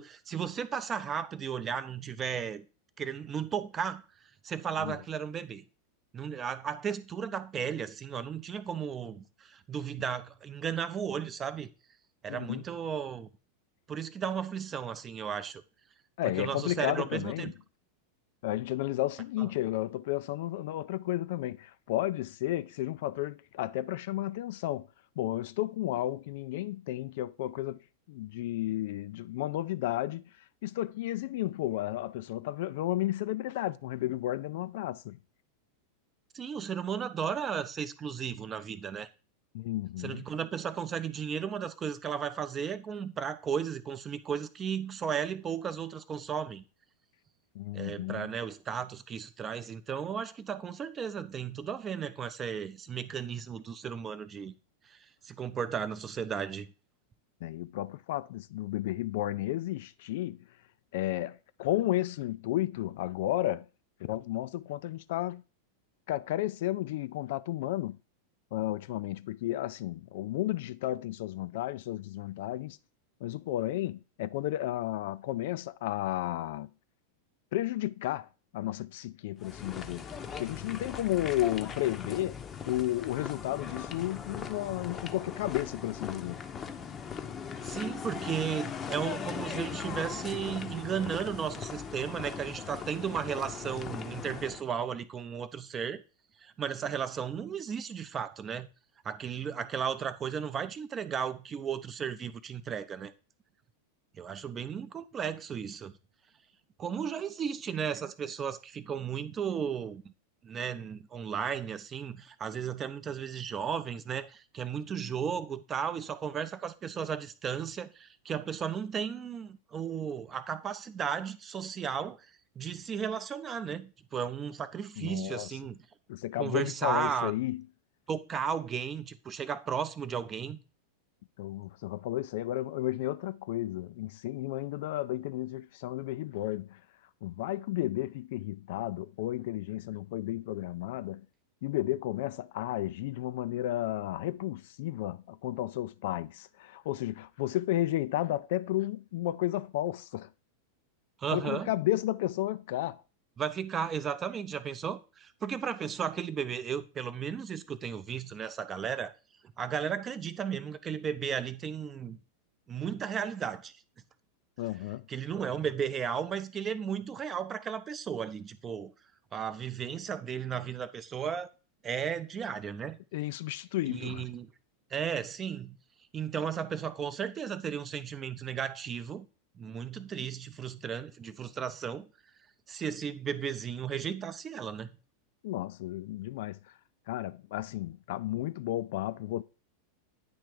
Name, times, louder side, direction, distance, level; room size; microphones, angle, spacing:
voice 1, 0.0-2.6 3.0-4.0 4.4-5.6 6.1-11.7 12.2-13.3 13.9-15.6 16.2-17.5 19.4-19.5 36.3-39.1 40.0-46.6 47.7-54.5 54.9-55.0 55.2-56.7 87.6-96.0 96.4-98.7 99.0-103.1 104.1-105.9 106.8-110.1 110.4-122.3 122.6-125.8 126.4-127.3 128.1-130.6 151.2-151.7 153.4-159.1 159.6-162.2 162.7-163.7 165.1-168.9 169.3-171.5 171.8-173.0 173.9-174.5 174.9-175.8 176.1-179.3 179.6-182.1 182.7-184.9, right 7 dB, 25° right, 0.6 m, -35 dB
voice 2, 12.3-12.6 16.2-17.5 18.4-24.9 25.2-27.8 28.1-30.2 30.6-35.2 39.5-40.2 47.5-48.3 57.4-60.4 60.9-63.6 64.0-65.4 66.1-68.0 68.5-72.8 73.2-76.7 77.5-78.3 78.5-80.0 80.4-82.4 82.7-86.4 125.0-125.5 126.1-127.6 131.4-136.8 137.2-141.2 141.6-150.3 151.3-153.0 164.6-165.1 173.1-174.3 185.4-186.7 187.1-189.4, left 15 dB, 55° left, 0.3 m, -33 dB
sound 1, 79.4-94.6, left 6 dB, 25° left, 0.7 m, -39 dB
9.5 x 3.4 x 4.8 m
figure-of-eight pair, 90°, 0 cm